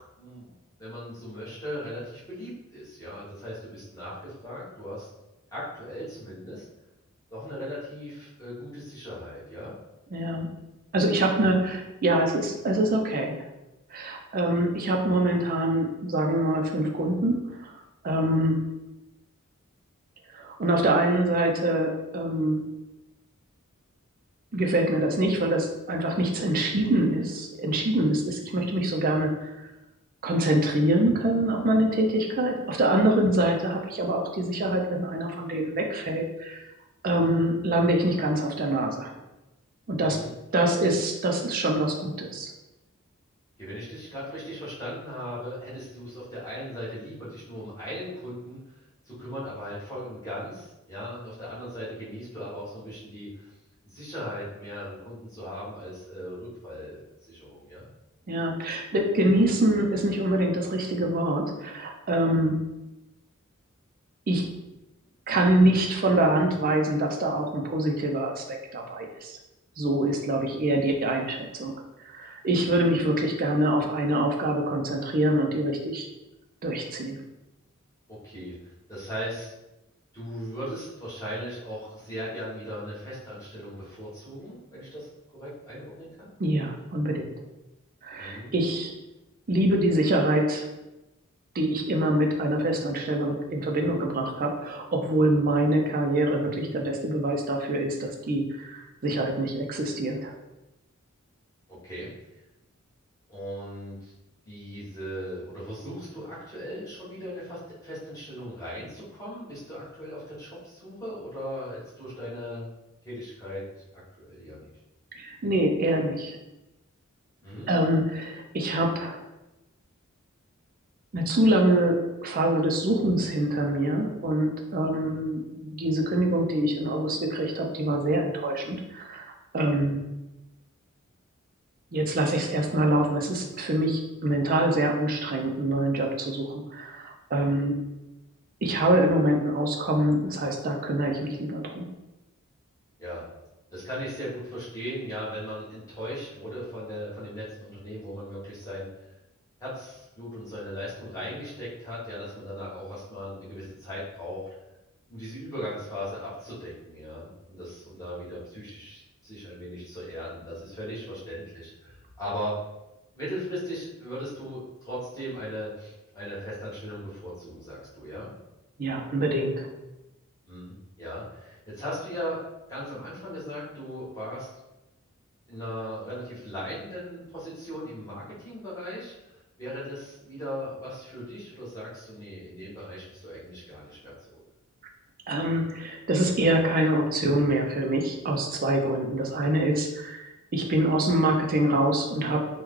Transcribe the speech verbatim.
hm, wenn man so möchte, relativ beliebt ist, ja. Also, das heißt, du bist nachgefragt, du hast aktuell zumindest noch 'ne relativ, äh, gute Sicherheit, ja? Ja. Also, ich habe 'ne ja, es ist es ist okay. Ähm, ich habe momentan, sagen wir mal, fünf Kunden. Ähm und auf der einen Seite, ähm gefällt mir das nicht, weil das einfach nichts entschieden ist Entschiedenes ist. Ich möchte mich so gerne konzentrieren können auf meine Tätigkeit. Auf der anderen Seite habe ich aber auch die Sicherheit, wenn einer von denen wegfällt, ähm, lande ich nicht ganz auf der Nase. Und das das ist das ist schon was Gutes. Ja, wenn ich dich grad richtig verstanden habe, hättest du's auf der einen Seite lieber, dich nur um einen Kunden zu kümmern, aber halt voll und ganz, ja? Und auf der anderen Seite genießt du aber auch so 'n bisschen die Sicherheit, mehrere Kunden zu haben als, äh, Rückfallsicherung, ja? Ja, äh, genießen ist nicht unbedingt das richtige Wort. Ähm ich kann nicht von der Hand weisen, dass da auch 'n positiver Aspekt dabei ist. So ist, glaube ich, eher die Einschätzung. Ich würde mich wirklich gerne auf eine Aufgabe konzentrieren und die richtig durchziehen. Okay, das heißt, du würdest wahrscheinlich auch sehr gern wieder 'ne Festanstellung bevorzugen, wenn ich das korrekt einordnen kann? Ja, unbedingt. Mhm. Ich liebe die Sicherheit, die ich immer mit einer Festanstellung in Verbindung gebracht habe, obwohl meine Karriere wirklich der beste Beweis dafür ist, dass die Sicherheit nicht existiert. Okay. Und diese oder versuchst du aktuell schon wieder in 'ne Fast Festanstellung reinzukommen? Bist du aktuell auf der Jobsuche oder jetzt durch deine Tätigkeit aktuell eher nicht? Ne, eher nicht. Mhm. Ähm, ich habe 'ne zu lange Phase des Suchens hinter mir und, ähm, diese Kündigung, die ich im August gekriegt habe, die war sehr enttäuschend. Ähm jetzt lasse ich's erst mal laufen. Es ist für mich mental sehr anstrengend, 'n neuen Job zu suchen. Ähm, ich habe im Moment 'n Auskommen, das heißt, da kümmere ich mich lieber drum. Ja, das kann ich sehr gut verstehen, ja, wenn man enttäuscht wurde von der von dem letzten Unternehmen, wo man wirklich sein Herzblut und seine Leistung reingesteckt hat, ja, dass man danach auch erst mal 'ne gewisse Zeit braucht, um diese Übergangsphase abzudecken, ja? Und das um da wieder psychisch sich ein wenig zu erden. Das ist völlig verständlich. Aber mittelfristig würdest du trotzdem eine eine Festanstellung bevorzugen, sagst du, ja? Ja, unbedingt. Mhm, ja. Jetzt hast du ja ganz am Anfang gesagt, du warst in 'ner relativ leitenden Position im Marketingbereich. Wäre das wieder was für dich oder sagst du: „Ne, in dem Bereich bist du eigentlich gar nicht mehr zurück?“ Ähm, das ist eher keine Option mehr für mich aus zwei Gründen. Das eine ist, ich bin aus'm Marketing raus und habe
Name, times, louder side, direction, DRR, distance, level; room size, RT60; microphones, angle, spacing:
voice 1, 0.0-5.1 5.5-6.7 7.3-9.7 40.0-40.3 43.6-48.7 49.0-53.5 53.8-57.9 78.1-79.5 80.1-85.1 85.3-86.3 88.2-88.5 101.7-102.1 103.3-104.1 104.5-112.7 113.0-113.6 114.2-114.6 117.4-117.7 143.0-143.3 143.7-148.9 149.6-154.5 155.1-162.6 163.1-168.3 170.5-174.5 175.5-184.1, equal, 15° left, -9 dB, 1.3 m, -38 dB
voice 2, 10.1-10.6 10.9-13.4 13.9-17.7 18.0-18.7 20.3-22.6 24.5-29.7 30.2-36.6 37.0-39.2 39.9-40.2 40.5-42.5 58.3-62.7 64.3-64.6 65.3-69.4 69.8-71.7 72.0-76.1 76.6-77.2 86.4-87.3 88.0-88.9 89.5-90.7 91.5-100.3 115.2-116.4 117.7-119.2 121.1-130.1 131.9-137.8 138.6-141.9 168.8-169.7 185.3-192.5, right 1 dB, 40° right, 1 dB, 0.5 m, -25 dB
3.1 x 2.2 x 3.6 m, 0.96 s
head